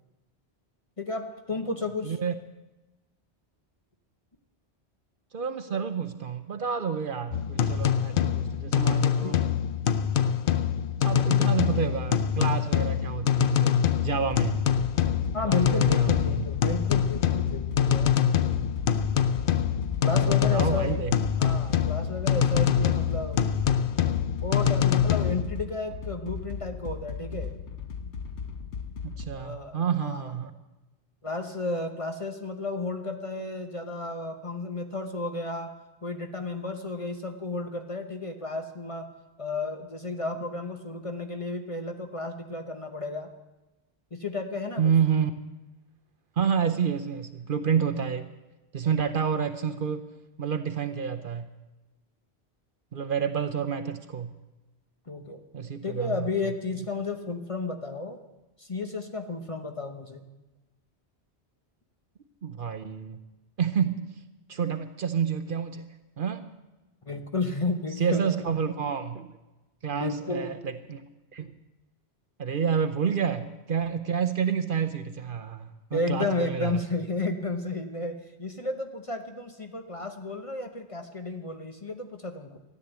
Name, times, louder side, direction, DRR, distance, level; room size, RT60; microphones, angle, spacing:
voice 1, 1.0-2.2 5.7-5.8 9.2-9.5 15.3-18.4 20.0-21.0 21.3-23.5 24.4-27.6 29.3-30.3 31.2-35.7 36.0-39.1 39.4-43.3 44.1-44.9 55.1-55.4 55.8-58.2 58.6-60.2 67.0-68.4 69.9-70.5 75.9-82.6, left 3 dB, 30° left, 6 dB, 1.0 m, -33 dB
voice 2, 2.0-2.3 5.3-9.4 11.0-14.6 15.4-16.4 20.2-21.2 29.0-30.5 44.8-45.3 46.4-48.3 48.7-50.0 50.4-51.5 52.9-54.3 55.5-56.3 62.4-63.2 63.6-64.0 64.5-65.9 66.2-66.5 68.0-69.4 69.8-71.0 71.3-71.5 72.4-76.8, right 7 dB, 55° right, 9 dB, 0.9 m, -29 dB
sound 1, 7.3-25.4, left 8 dB, 55° left, 0.7 m, -25 dB
sound 2, 14.3-29.2, left 6 dB, 85° left, 1.3 m, -37 dB
13.5 x 9.8 x 8.1 m, 1.1 s
omnidirectional pair, 1.1 m